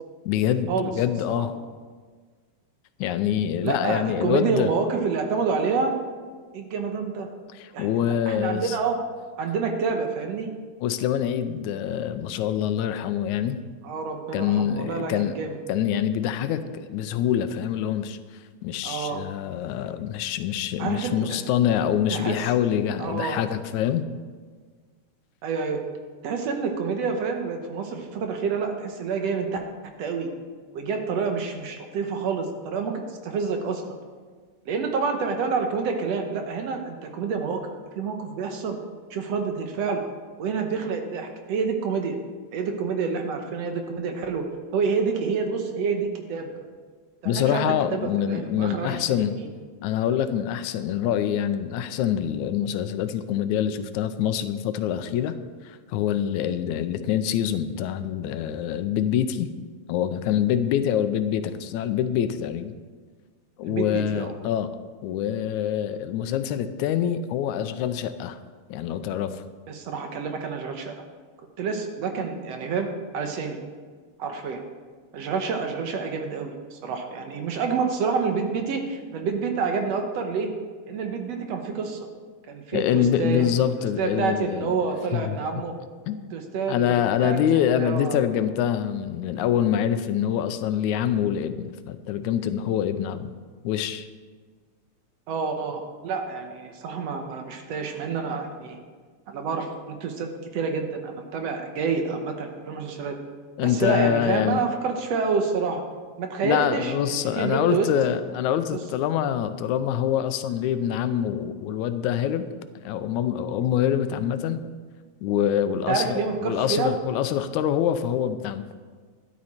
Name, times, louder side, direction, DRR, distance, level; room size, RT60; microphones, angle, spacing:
voice 1, 0.3-1.5 3.0-4.7 7.5-8.8 10.8-13.6 14.3-15.4 15.7-18.2 18.6-24.1 47.3-49.3 49.8-55.3 55.6-59.5 59.9-62.7 63.6-64.7 65.0-68.4 68.7-69.4 82.7-84.7 85.1-85.4 86.1-86.3 86.7-93.3 93.6-94.1 103.6-104.6 106.4-112.5 112.8-114.6 115.2-118.7, left 10 dB, 85° left, 10 dB, 2.1 m, -25 dB
voice 2, 3.6-5.9 6.5-7.3 7.7-7.9 8.3-9.0 9.4-10.5 13.8-15.6 18.8-19.2 20.8-21.4 22.1-22.4 23.0-23.4 25.4-25.8 26.2-29.5 30.0-30.3 30.7-33.8 34.7-37.7 38.0-38.8 39.1-40.0 40.4-42.2 42.5-44.5 44.7-46.5 47.2-49.5 63.6-64.3 69.7-70.9 71.6-72.9 73.1-73.6 74.2-74.6 75.1-80.6 80.9-82.1 82.5-83.5 83.8-85.8 86.3-88.2 95.3-98.8 99.3-100.3 100.5-103.2 103.6-105.8 106.2-107.9 108.7-108.8 115.9-116.9, right 5 dB, 70° right, 4 dB, 2.0 m, -28 dB
12.5 x 11.0 x 4.4 m, 1.5 s
omnidirectional pair, 3.3 m